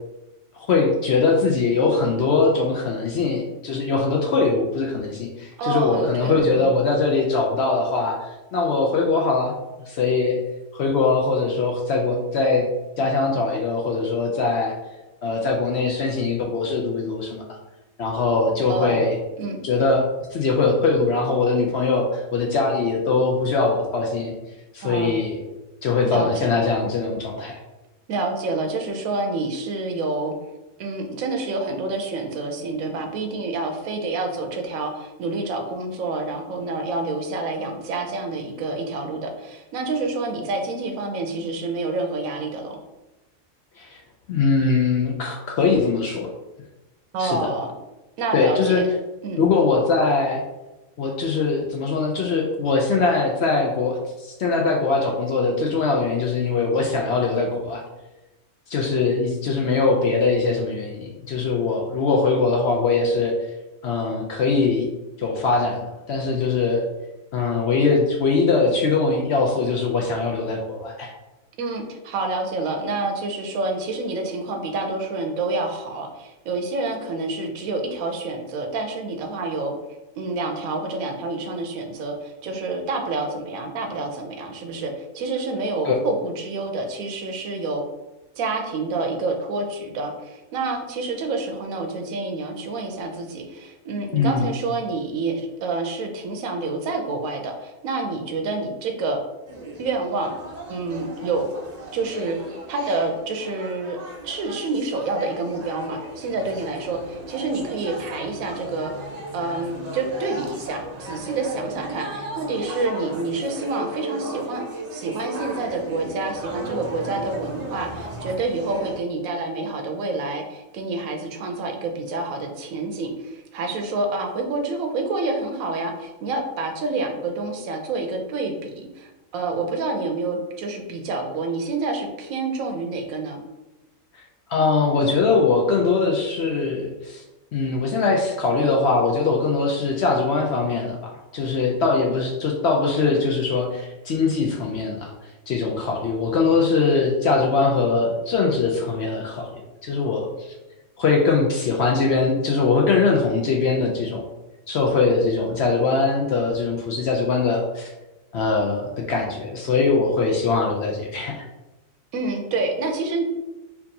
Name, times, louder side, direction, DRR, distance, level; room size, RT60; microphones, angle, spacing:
voice 1, 0.7-9.5 9.9-10.4 10.7-12.7 13.0-14.8 15.2-17.6 18.0-19.2 19.6-24.3 24.7-25.4 25.8-27.6 43.8-44.0 44.3-46.3 47.2-47.5 48.3-48.8 49.4-50.4 51.0-57.8 58.7-63.4 63.8-64.9 65.2-66.9 67.3-71.1 85.8-86.0 94.1-94.5 134.2-134.3 134.5-137.2 137.5-145.1 145.5-150.5 151.0-154.3 154.7-157.9 158.3-161.4, left 4 dB, 65° left, 0 dB, 0.7 m, -21 dB
voice 2, 5.6-6.7 18.7-19.1 19.4-19.6 24.8-25.1 26.0-26.3 28.1-30.4 30.8-42.8 47.1-47.7 48.2-48.8 49.2-49.4 71.6-79.7 80.2-87.8 88.4-99.2 99.8-100.3 100.7-101.5 101.9-102.4 102.7-104.0 104.2-133.4 162.1-163.2, right 3 dB, 80° right, 3 dB, 1.1 m, -28 dB
sound 1, 99.5-119.0, right 2 dB, 45° right, 0.6 m, -36 dB
4.5 x 2.7 x 2.7 m, 1.0 s
omnidirectional pair, 1.4 m